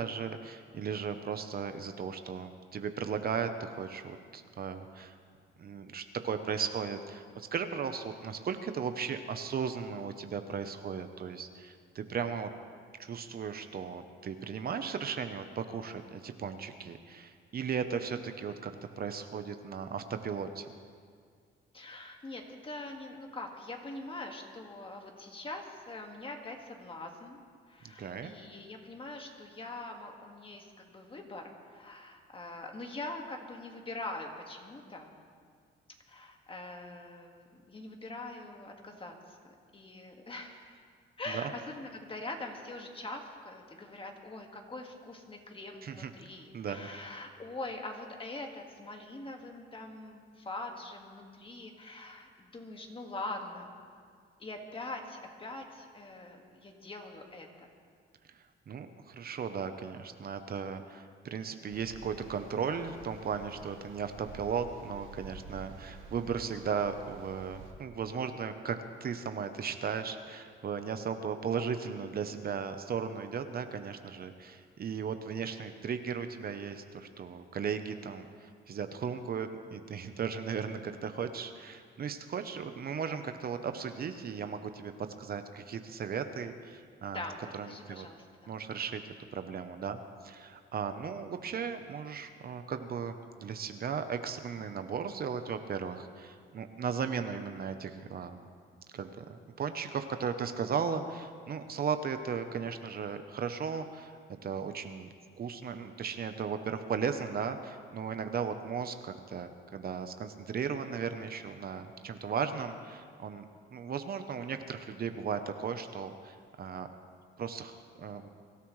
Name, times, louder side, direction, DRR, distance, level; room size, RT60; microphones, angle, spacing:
voice 1, 0.0-5.2 5.6-12.5 13.0-20.7 27.8-28.3 41.3-41.4 45.8-46.1 46.5-46.9 58.7-84.9 85.2-87.2 87.6-88.1 88.5-89.0 89.3-98.4 98.9-104.1 104.4-105.1 105.4-113.4 113.7-116.9 117.4-118.3, right 6 dB, 50° right, 8 dB, 0.8 m, -36 dB
voice 2, 21.7-27.4 27.7-35.1 36.1-40.8 41.2-53.7 54.4-57.7 87.1-88.6, left 2 dB, 25° left, 3 dB, 1.9 m, -43 dB
sound 1, 61.7-67.7, right 3 dB, 90° right, 1.6 m, -50 dB
23.5 x 13.0 x 3.2 m, 2.1 s
cardioid pair, 90°, 20 cm